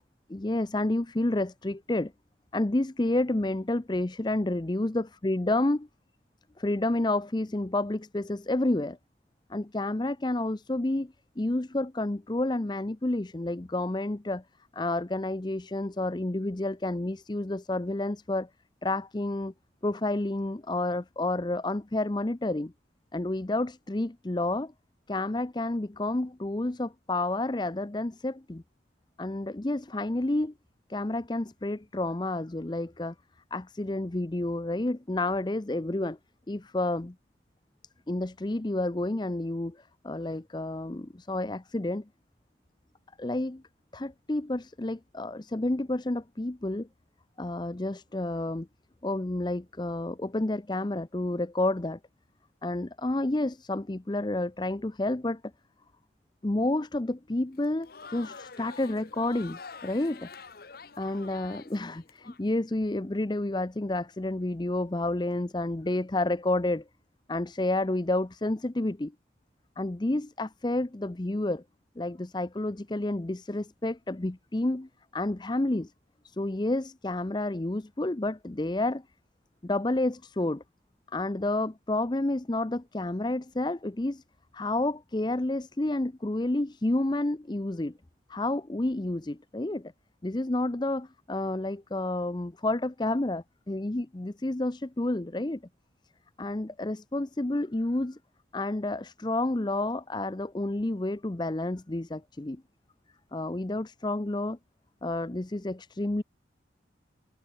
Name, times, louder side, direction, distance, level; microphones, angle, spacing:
voice 1, 0.3-2.1 2.5-5.9 6.6-9.0 9.5-14.4 14.7-18.5 18.8-19.5 19.8-22.7 23.1-24.7 25.1-28.6 29.2-30.5 30.9-33.1 33.5-36.2 36.5-37.1 38.1-42.1 43.2-43.6 43.9-46.9 47.4-48.7 49.0-52.0 52.6-55.4 56.4-60.3 61.0-66.8 67.3-69.1 69.8-71.6 72.0-75.9 76.2-79.0 79.6-80.6 81.1-84.2 84.5-87.9 88.3-89.9 90.2-95.6 96.4-98.2 98.5-102.6 103.3-104.6 105.0-106.2, left 2 dB, 25° left, 0.6 m, -30 dB
Crowd, 57.5-62.4, left 5 dB, 50° left, 0.9 m, -46 dB
head